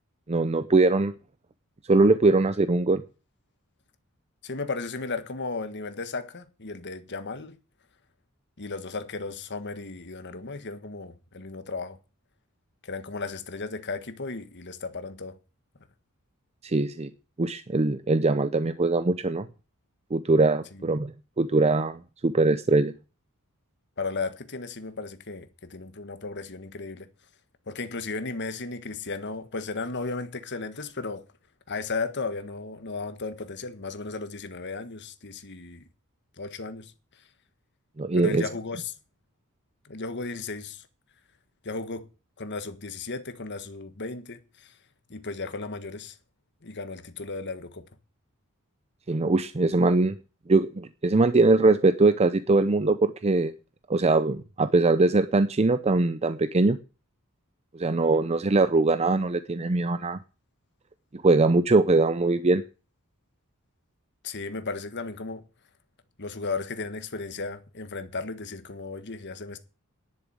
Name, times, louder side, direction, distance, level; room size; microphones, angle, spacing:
voice 1, 0.3-1.1 1.9-3.0 16.6-17.1 17.4-19.5 20.1-21.1 21.4-22.9 38.0-38.4 49.1-50.1 50.5-53.5 53.9-56.8 57.7-60.2 61.2-62.6, right 3 dB, 30° right, 0.6 m, -22 dB
voice 2, 4.4-7.6 8.6-12.0 12.8-15.4 20.7-21.0 24.0-27.1 27.7-31.2 31.7-35.9 36.4-37.2 38.1-38.9 39.8-40.9 41.6-42.1 42.4-44.8 45.1-46.2 46.6-47.9 64.2-65.4 66.2-69.6, left 3 dB, 50° left, 1.5 m, -35 dB
11.0 x 7.1 x 8.6 m
head